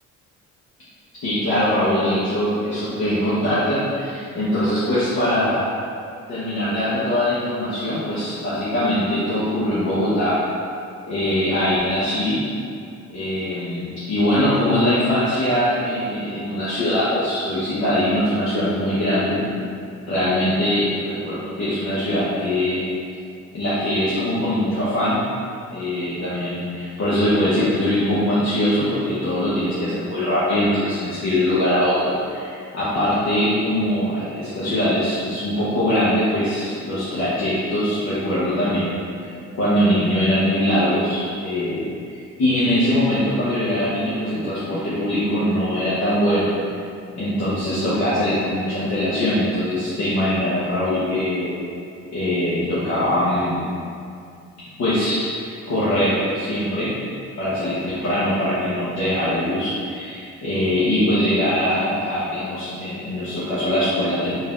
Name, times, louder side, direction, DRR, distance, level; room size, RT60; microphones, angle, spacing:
voice 1, 1.2-5.7 6.3-10.3 11.1-12.5 13.1-19.4 20.1-22.8 23.5-25.3 25.7-39.3 39.5-41.8 42.1-46.5 47.2-51.5 52.1-53.6 54.8-57.0 57.4-64.3, left 1 dB, 65° left, -11 dB, 1.0 m, -22 dB
4.0 x 2.7 x 3.6 m, 2.4 s
cardioid pair, 90°, 30 cm